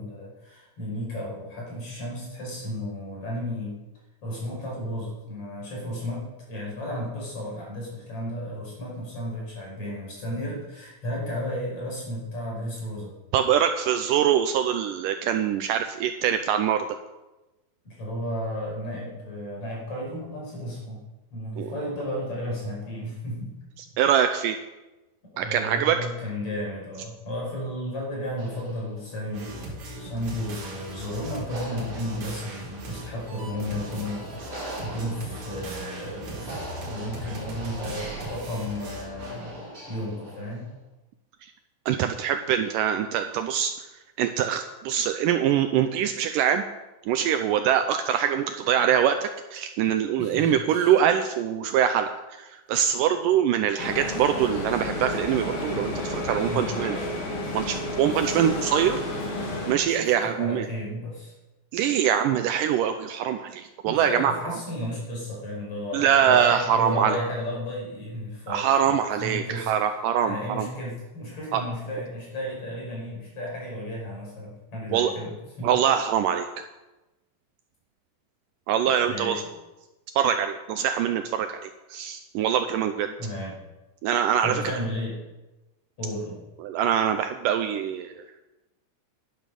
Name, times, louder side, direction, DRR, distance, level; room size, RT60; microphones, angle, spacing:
voice 1, 0.0-3.8 4.2-13.1 17.8-21.0 21.3-23.5 23.8-24.0 25.3-39.6 39.9-40.7 50.2-50.9 56.4-56.7 59.9-61.3 63.8-69.7 70.2-75.7 79.0-79.4 83.2-83.6 84.4-85.2 86.0-86.4, left 1 dB, 40° left, -3 dB, 5.9 m, -33 dB
voice 2, 13.3-16.9 21.6-21.7 24.0-24.6 25.4-26.0 41.9-43.7 44.2-46.6 47.1-57.0 57.5-59.0 59.7-60.7 61.7-64.3 65.9-67.2 68.5-70.7 71.5-71.6 74.9-75.1 75.6-76.5 78.7-79.4 80.2-81.6 81.9-83.1 84.0-84.6 86.6-88.4, right 9 dB, 80° right, 8 dB, 2.0 m, -23 dB
sound 1, 28.3-40.7, right 1 dB, 25° right, 5.8 m, -42 dB
sound 2, 29.3-39.4, right 2 dB, 55° right, 3.4 m, -39 dB
sound 3, 53.8-59.7, left 1 dB, 75° left, 4.3 m, -31 dB
12.5 x 11.0 x 5.3 m, 1.1 s
omnidirectional pair, 4.2 m